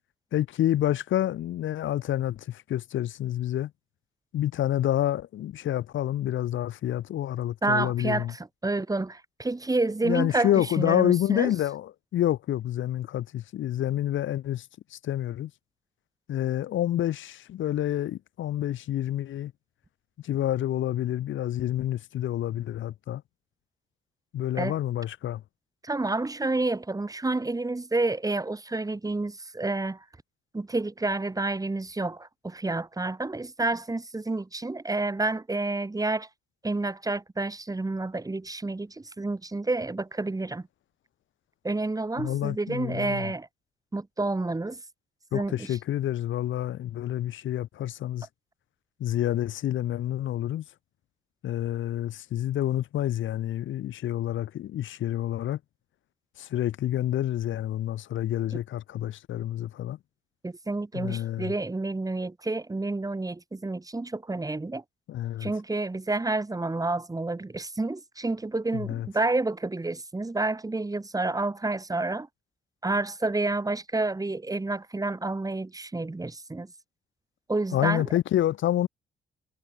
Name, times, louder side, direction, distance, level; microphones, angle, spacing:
voice 1, 0.3-3.7 4.3-8.3 10.0-15.5 16.3-19.5 20.2-23.2 24.3-25.4 42.2-43.3 45.3-48.3 49.0-50.6 51.4-55.6 56.4-60.0 60.9-61.5 65.1-65.5 68.7-69.1 77.7-78.9, left 12 dB, 75° left, 3.2 m, -28 dB
voice 2, 7.6-11.5 24.6-24.8 25.8-30.0 30.5-36.3 36.6-40.6 41.6-43.5 43.9-44.8 45.3-45.7 60.4-64.8 65.4-72.3 72.8-76.7 77.5-78.1, right 2 dB, 15° right, 3.8 m, -29 dB
cardioid pair, 90°, 20 cm